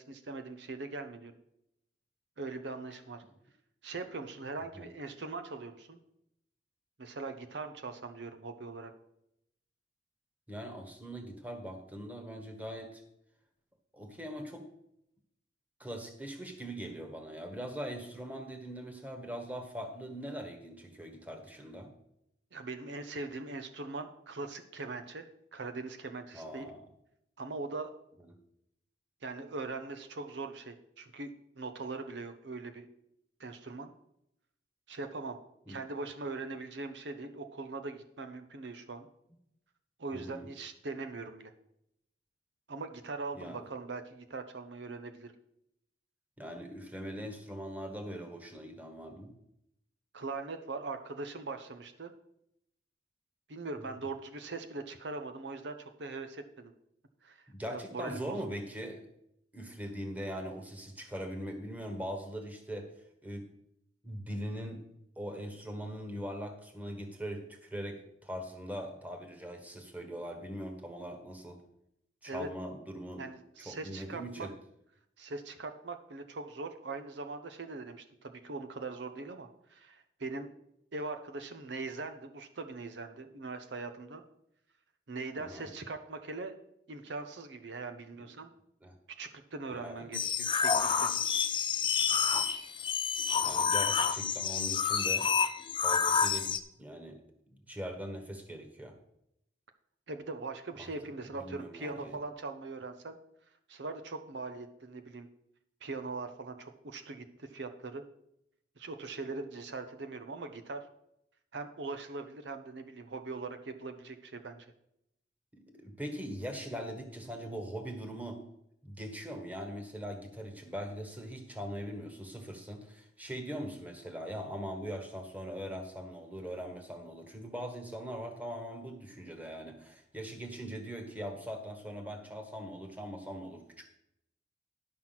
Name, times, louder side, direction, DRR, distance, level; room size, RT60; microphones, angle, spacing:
voice 1, 0.0-1.3 2.4-3.2 3.8-6.0 7.0-8.9 22.5-25.3 25.5-26.7 27.4-27.9 29.2-32.9 33.4-33.9 34.9-35.4 35.7-39.1 40.0-41.5 42.7-45.3 50.1-52.1 53.5-56.7 57.2-57.4 57.7-58.5 72.2-72.5 73.2-74.5 75.2-80.5 80.9-84.2 85.1-86.6 86.9-88.5 89.2-90.7 91.0-91.2 100.1-103.2 103.7-105.3 105.8-108.0 108.8-110.8 111.5-114.7, right 3 dB, 70° right, 8 dB, 0.8 m, -41 dB
voice 2, 10.5-13.0 13.9-14.7 15.8-21.9 26.3-26.8 35.7-35.8 40.1-40.5 43.3-43.6 46.4-49.3 57.5-59.0 59.5-62.9 63.2-63.5 64.0-64.8 65.2-71.6 72.2-73.3 73.6-74.5 85.4-85.7 88.8-89.0 89.7-90.1 93.4-95.3 95.8-97.2 97.5-98.9 100.8-100.9 101.4-102.2 115.5-118.4 118.8-133.9, equal, 10° right, 3 dB, 1.3 m, -41 dB
sound 1, 90.1-96.6, left 6 dB, 25° left, 0.5 m, -29 dB
10.5 x 6.0 x 5.8 m, 0.78 s
head